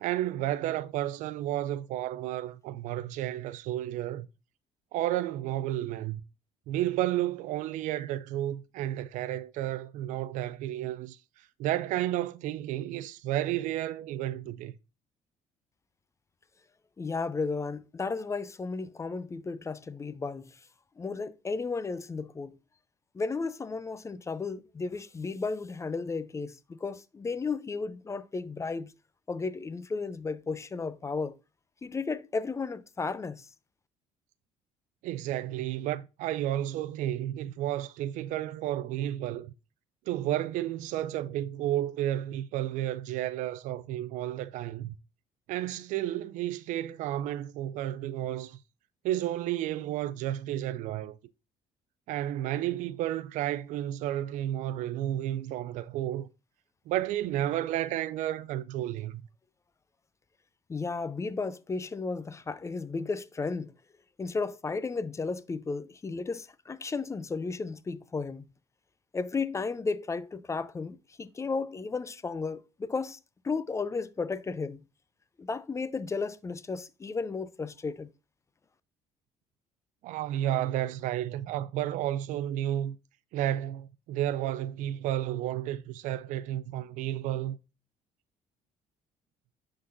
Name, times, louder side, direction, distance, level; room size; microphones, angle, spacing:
voice 1, 0.0-4.3 4.9-6.2 6.7-14.7 35.0-39.5 40.1-44.9 45.5-48.6 49.0-51.2 52.1-56.3 56.9-59.2 80.0-83.0 83.3-87.6, right 13 dB, 75° right, 0.4 m, -32 dB
voice 2, 17.0-20.6 21.0-22.5 23.1-28.9 29.3-31.4 31.8-33.5 60.7-63.7 64.2-68.4 69.1-73.2 73.4-74.8 75.4-78.1, left 4 dB, 25° left, 0.4 m, -34 dB
9.5 x 3.9 x 2.6 m
cardioid pair, 85°, 13 cm